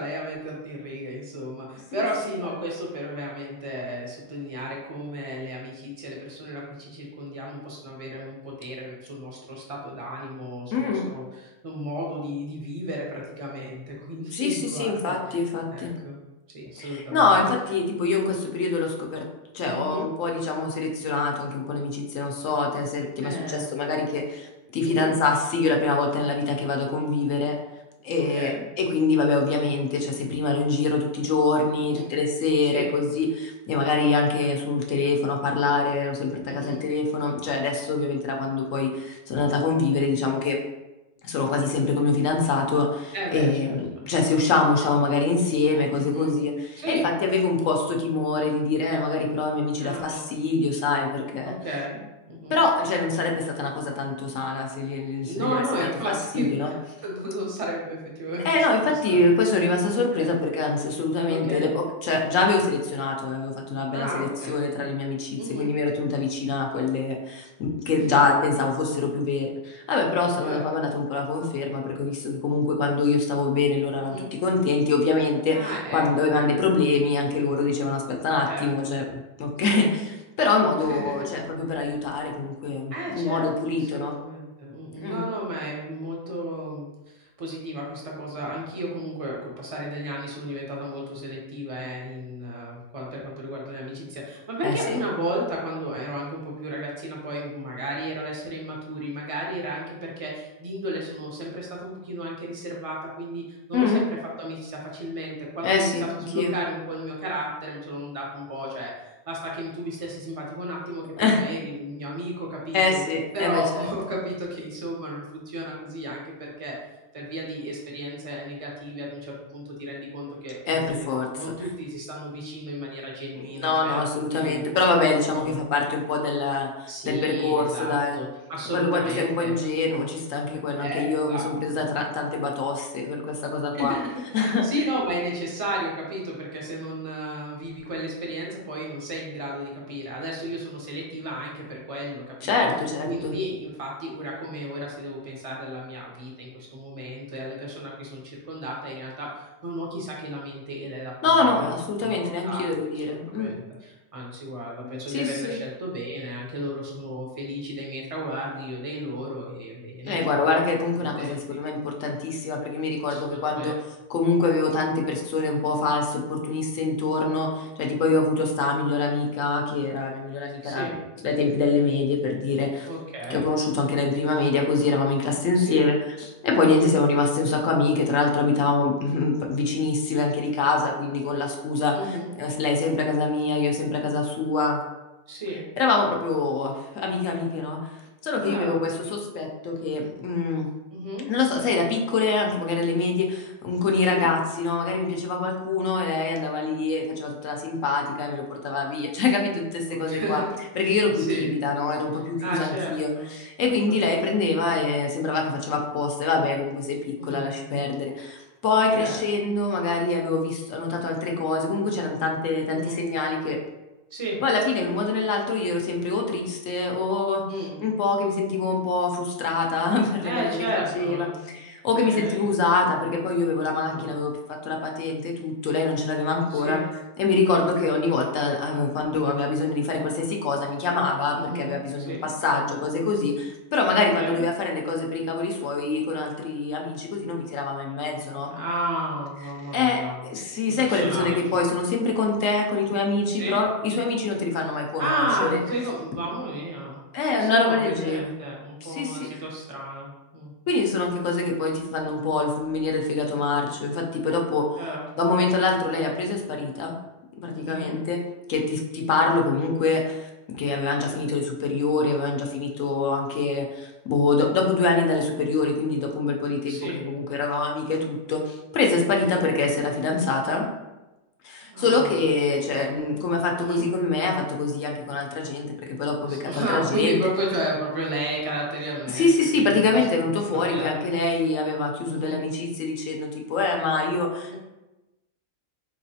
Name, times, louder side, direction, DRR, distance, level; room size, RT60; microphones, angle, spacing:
voice 1, 0.0-16.2 16.5-17.4 19.7-20.1 23.2-23.7 24.8-25.1 28.2-28.6 31.8-32.1 32.6-32.9 36.5-36.9 40.0-40.4 43.1-44.1 45.9-46.3 46.8-47.1 49.8-50.2 51.4-52.0 52.3-52.6 55.2-56.7 57.0-58.5 58.9-59.2 60.1-60.4 61.3-61.7 63.9-64.6 65.4-65.7 68.1-68.3 70.4-70.9 74.0-74.3 75.5-76.6 78.4-78.9 79.7-79.9 80.9-81.3 82.9-86.9 87.2-113.0 113.3-116.8 117.1-124.9 125.3-125.6 126.9-129.6 130.8-131.5 133.7-142.5 143.1-151.7 152.0-152.2 152.4-152.6 152.9-160.2 161.0-161.6 163.1-163.8 170.6-170.9 172.9-173.4 175.5-175.9 181.9-182.3 185.3-185.7 188.4-188.9 190.9-191.3 194.1-194.3 199.9-201.5 202.4-203.3 203.9-204.4 207.2-207.5 208.8-209.2 212.7-213.0 214.1-214.4 217.5-217.8 220.2-221.6 221.9-222.5 223.9-224.2 226.5-226.8 227.4-227.7 231.3-232.2 234.0-234.4 238.5-240.2 240.8-241.4 243.3-243.6 245.0-250.5 254.8-255.4 257.6-258.0 261.0-261.3 266.5-267.0 269.1-269.5 271.7-272.2 273.6-273.9 276.2-280.1 280.4-281.1 282.1-282.4 284.5-284.6, equal, 35° right, -2 dB, 0.6 m, -33 dB
voice 2, 10.7-11.1 14.3-15.9 16.8-19.2 19.5-24.5 24.7-27.6 28.0-40.6 41.2-51.5 52.5-56.7 58.4-74.2 74.4-84.1 85.0-85.2 94.6-95.0 103.7-104.0 105.6-106.0 106.3-106.5 111.2-111.4 112.7-113.9 120.7-121.3 123.6-128.2 128.7-134.0 134.3-134.7 142.5-143.3 151.2-153.5 155.1-155.6 160.1-163.7 164.1-171.0 171.2-172.9 173.3-175.9 176.2-182.0 182.4-184.8 185.8-187.8 188.2-190.7 191.3-200.4 200.8-213.6 214.4-217.4 217.8-220.5 220.9-226.8 227.2-238.5 239.7-245.6 247.1-248.3 248.9-249.3 250.7-254.7 255.2-257.0 257.4-258.2 258.5-270.7 271.4-277.2 279.1-284.6, left 4 dB, 70° left, 2 dB, 0.9 m, -25 dB
3.9 x 3.0 x 2.7 m, 1.0 s
omnidirectional pair, 1.5 m